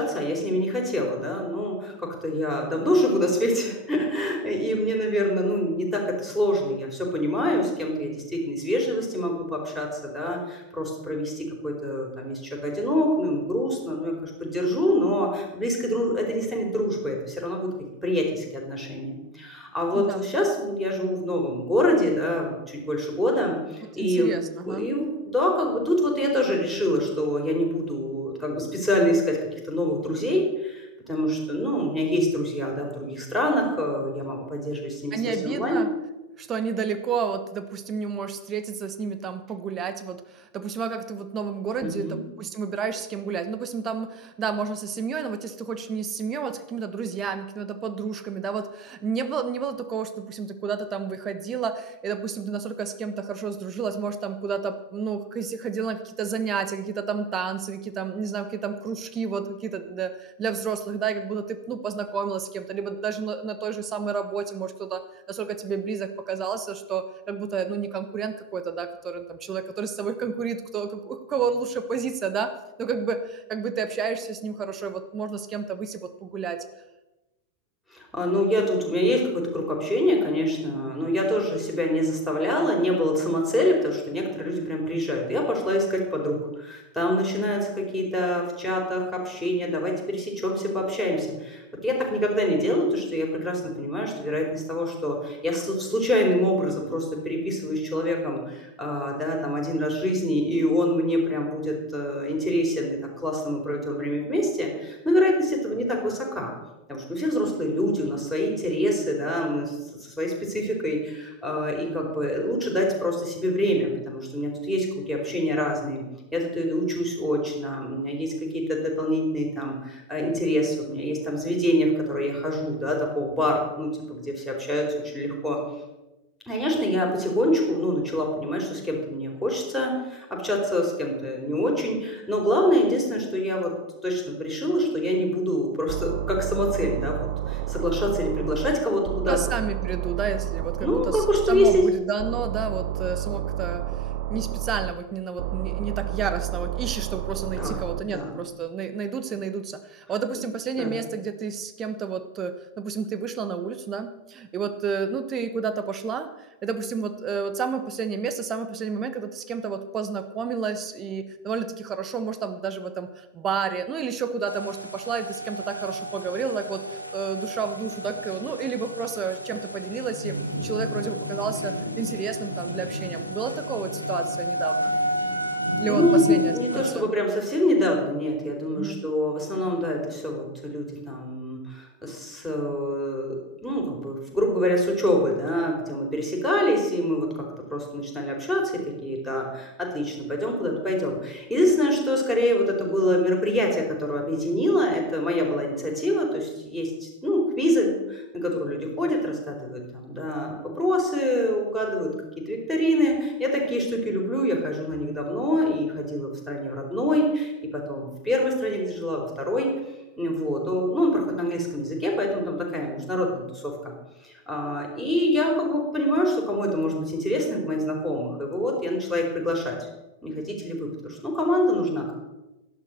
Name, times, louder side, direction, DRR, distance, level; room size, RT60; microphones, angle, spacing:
voice 1, 0.0-24.3 24.6-29.4 29.6-35.8 41.8-42.2 77.9-106.5 106.9-109.7 110.2-116.0 116.3-125.6 126.5-133.7 134.0-139.4 140.8-141.9 147.6-147.8 148.1-148.4 150.3-150.4 150.7-151.0 175.8-183.4 183.6-187.4 187.7-202.1 202.5-209.7 210.2-213.9 214.2-219.9 220.2-222.1, equal, ahead, -3 dB, 4.7 m, -25 dB
voice 2, 23.9-24.9 35.1-35.9 36.4-72.5 72.8-76.6 139.3-174.9 175.8-177.1 178.7-179.0, right 6 dB, 25° right, 9 dB, 1.4 m, -30 dB
sound 1, 135.9-138.7 139.0-141.8 142.2-144.9 145.4-148.0, right 13 dB, 50° right, 0.6 m, -30 dB
sound 2, 164.5-176.9, equal, 85° left, 1.0 m, -30 dB
12.5 x 11.0 x 6.6 m, 0.99 s
figure-of-eight pair, 90°, 0 cm